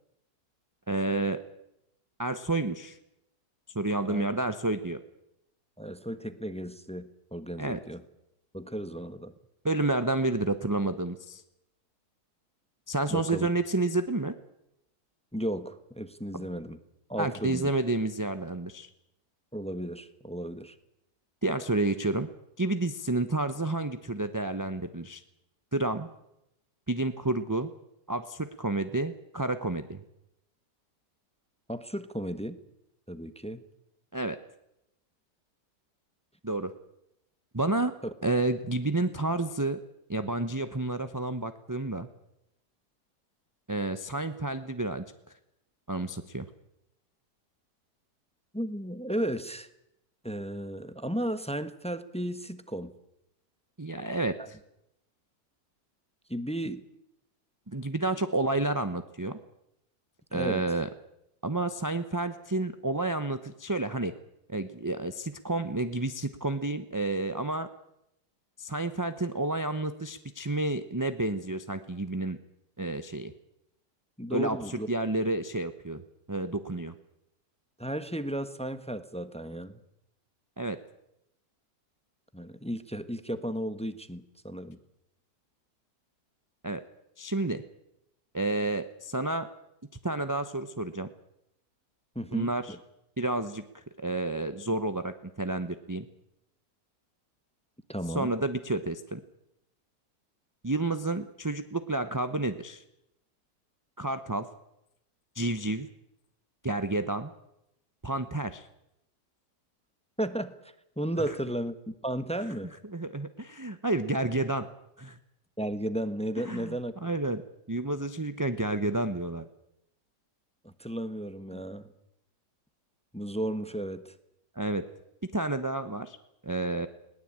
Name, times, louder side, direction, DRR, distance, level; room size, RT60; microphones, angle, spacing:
voice 1, 0.9-1.4 2.2-3.0 3.7-5.0 7.6-7.8 9.6-11.4 12.9-14.3 16.3-16.5 17.2-18.9 21.4-22.3 22.6-25.2 25.7-26.1 26.9-27.7 28.1-30.0 34.1-34.4 36.4-36.7 37.5-37.9 38.2-39.8 40.1-42.1 43.7-45.0 45.9-46.4 53.8-54.6 57.7-59.4 60.3-60.9 61.4-64.1 64.5-67.7 68.6-72.4 72.8-73.3 74.3-76.0 76.3-76.9 80.6-80.8 86.6-86.8 87.2-87.6 88.3-89.5 90.0-91.1 92.3-92.8 93.2-96.1 98.1-99.2 100.6-102.8 104.0-104.5 105.3-105.9 106.6-107.3 108.0-108.7 111.3-111.4 112.9-114.7 115.0-115.2 116.5-117.4 117.7-119.5 121.5-121.6 124.6-124.8 125.3-126.2 126.4-126.9, right 2 dB, 15° right, 9 dB, 0.6 m, -30 dB
voice 2, 5.8-8.0 8.5-9.3 13.1-13.5 15.3-16.8 17.1-17.7 19.5-20.7 31.7-32.6 33.1-33.6 38.0-38.1 48.5-49.7 50.2-52.9 54.4-54.5 56.3-56.8 60.3-60.6 74.2-74.9 77.8-79.8 82.3-84.8 92.1-92.8 97.9-98.3 110.2-112.7 115.6-116.9 120.6-121.9 123.1-124.1, right 1 dB, 5° left, 11 dB, 0.9 m, -34 dB
21.0 x 19.0 x 8.8 m, 0.83 s
omnidirectional pair, 1.9 m